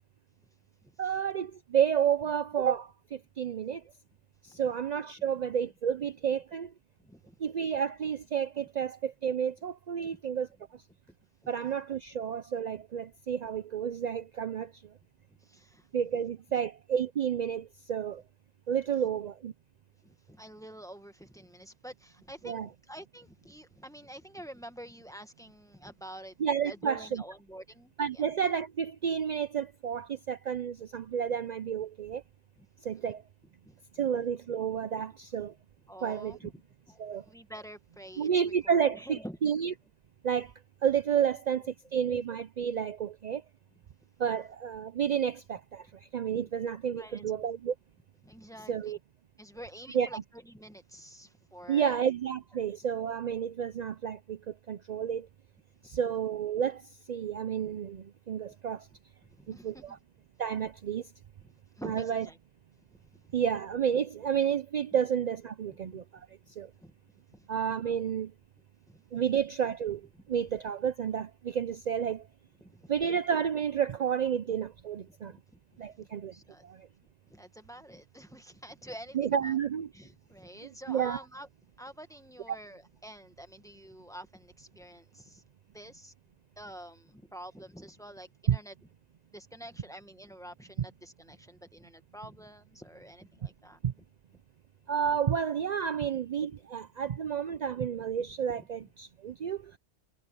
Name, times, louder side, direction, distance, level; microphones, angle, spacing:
voice 1, 1.0-3.8 4.4-6.7 7.4-10.8 11.5-14.7 15.9-18.2 18.7-19.5 22.4-22.7 26.4-27.2 28.0-32.2 32.8-33.2 33.9-35.5 36.0-36.3 37.0-37.2 38.2-39.7 40.2-40.5 40.8-43.4 44.2-45.9 46.1-47.7 48.7-49.0 49.9-50.2 51.7-55.3 55.8-58.9 59.5-60.0 60.4-61.1 61.8-62.2 63.3-66.3 66.6-66.7 67.5-68.3 69.1-72.3 72.9-75.4 75.8-76.3 76.6-76.9 79.1-79.9 80.9-81.2 88.5-88.6 93.8-93.9 94.9-99.8, right 8 dB, 60° right, 0.4 m, -31 dB
voice 2, 7.0-7.4 10.0-10.2 11.4-11.7 15.3-15.9 16.5-16.6 20.0-26.4 26.6-28.3 32.6-32.7 32.9-33.0 33.6-34.1 35.8-39.4 41.6-41.7 47.0-47.3 48.2-49.0 49.4-52.0 55.9-56.0 59.4-60.0 61.4-62.4 63.1-63.3 64.9-65.0 66.4-66.5 66.8-66.9 67.3-67.5 68.9-69.2 70.1-70.2 72.6-72.9 75.3-76.6 77.3-79.6 79.9-81.5 81.8-85.4 85.7-86.1 86.6-88.7 89.3-93.8 97.0-97.3 98.6-98.9 99.4-99.5, equal, 5° left, 1.3 m, -48 dB
omnidirectional pair, 1.3 m